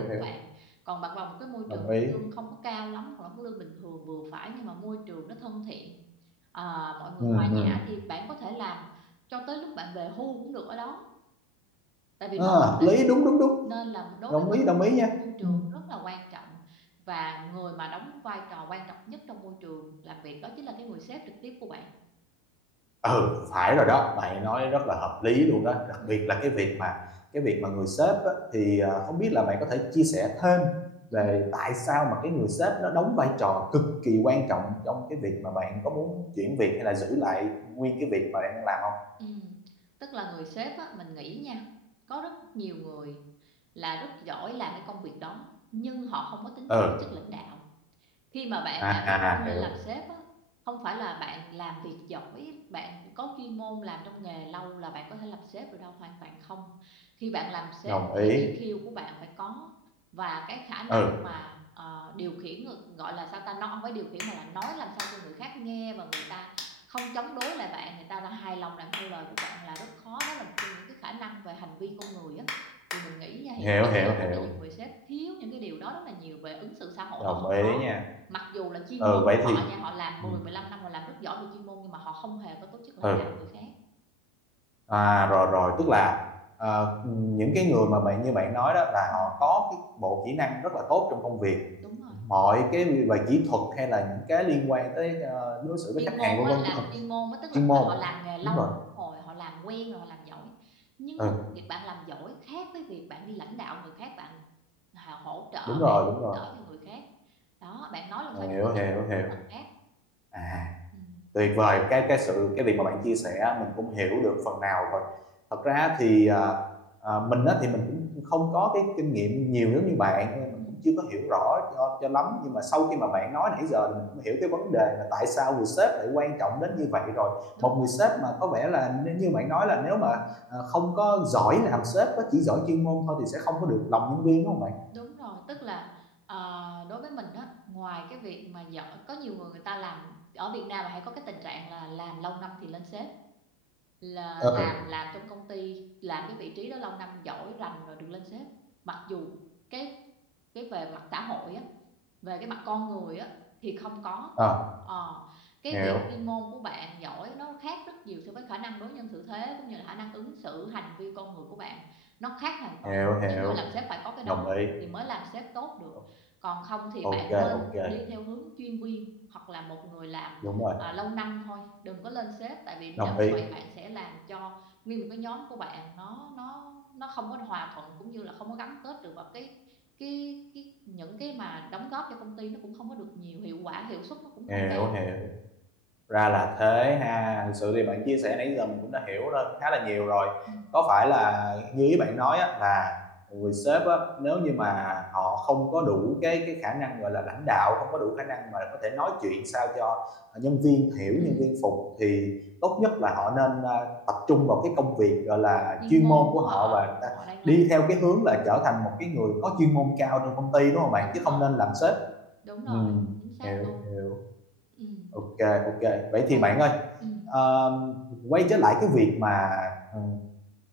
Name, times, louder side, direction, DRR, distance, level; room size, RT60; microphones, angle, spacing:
voice 1, 0.0-6.0 6.5-11.1 12.2-12.9 13.6-14.6 15.2-21.9 23.6-23.8 26.0-26.3 31.1-31.5 39.2-39.6 40.0-41.6 42.1-45.5 45.7-46.7 47.1-47.6 48.3-50.2 50.7-59.7 60.1-77.8 78.3-83.7 89.1-89.4 91.8-92.2 96.0-98.6 98.9-104.4 104.9-106.0 106.3-107.0 107.6-109.1 109.5-109.6 110.9-111.2 120.6-120.9 127.6-128.0 134.9-143.1 144.0-148.5 148.9-149.3 149.7-149.9 150.5-151.6 152.2-153.3 153.6-154.3 154.9-157.8 158.0-170.4 170.8-184.9 190.5-190.6 201.2-201.4 205.8-207.5 211.0-211.5 212.4-213.9 214.8-215.1 216.3-216.5 217.0-217.3, right 5 dB, 45° right, 4 dB, 0.5 m, -39 dB
voice 2, 1.7-2.1 7.2-7.8 12.4-13.5 14.3-15.1 15.4-15.6 23.0-27.0 27.3-30.7 31.1-39.0 46.7-47.0 48.8-49.7 57.9-58.4 60.9-61.1 73.6-74.5 77.2-78.0 79.0-79.6 80.3-80.4 83.0-83.2 84.9-86.2 86.6-89.7 90.0-91.6 92.2-96.6 97.5-97.9 98.4-98.7 101.2-101.3 105.7-106.4 108.4-109.3 110.3-110.7 111.3-115.1 115.5-116.6 117.0-127.4 127.6-130.2 130.5-134.7 144.4-144.7 154.4-154.6 155.7-156.0 162.9-163.5 164.3-164.7 167.0-167.9 170.4-170.8 173.0-173.4 184.5-185.3 186.1-190.3 190.7-193.0 193.3-200.0 200.3-202.3 202.6-207.1 207.4-212.0 212.7-213.1 213.4-214.2 215.1-216.8 217.3-220.2, left 1 dB, 5° left, 2 dB, 0.5 m, -25 dB
sound 1, 62.8-65.4 66.1-66.7 66.9-68.3 68.6-69.0 69.3-70.7 71.1-71.4 71.7-73.0 73.6-73.7, left 3 dB, 40° left, 0.9 m, -40 dB
3.8 x 2.4 x 3.0 m, 0.80 s
hypercardioid pair, 90°, 0 cm